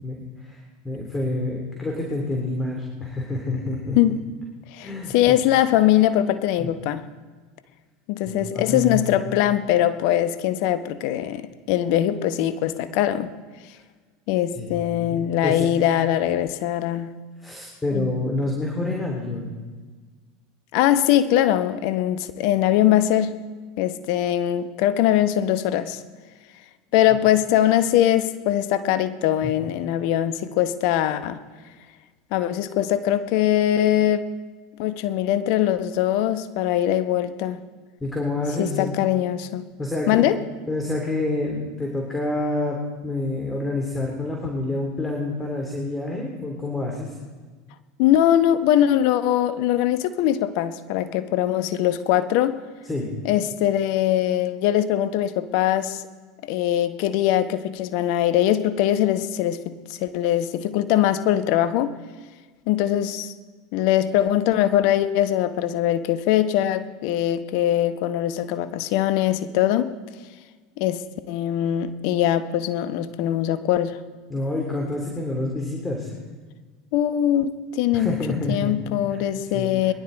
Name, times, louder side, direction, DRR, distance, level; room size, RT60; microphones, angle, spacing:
voice 1, 0.0-4.0 4.8-5.3 6.6-6.7 8.3-9.0 14.5-15.7 17.4-19.5 29.4-29.5 38.0-38.9 39.8-40.2 40.7-42.8 43.0-47.1 52.8-53.1 74.3-76.1 77.9-78.7 79.1-79.2 79.5-79.9, left 2 dB, 15° left, 0 dB, 3.3 m, -28 dB
voice 2, 4.7-7.0 8.1-13.3 14.3-17.1 17.9-18.1 20.7-23.4 23.8-26.0 26.9-31.4 32.3-34.2 34.8-37.6 38.6-39.6 40.1-40.4 48.0-52.6 53.2-56.0 56.4-61.9 62.7-63.3 63.7-70.0 70.8-71.0 71.3-74.0 76.9-78.2 78.5-79.9, left 12 dB, 55° left, 11 dB, 1.0 m, -22 dB
22.0 x 11.5 x 4.1 m, 1.4 s
figure-of-eight pair, 80°, 0 cm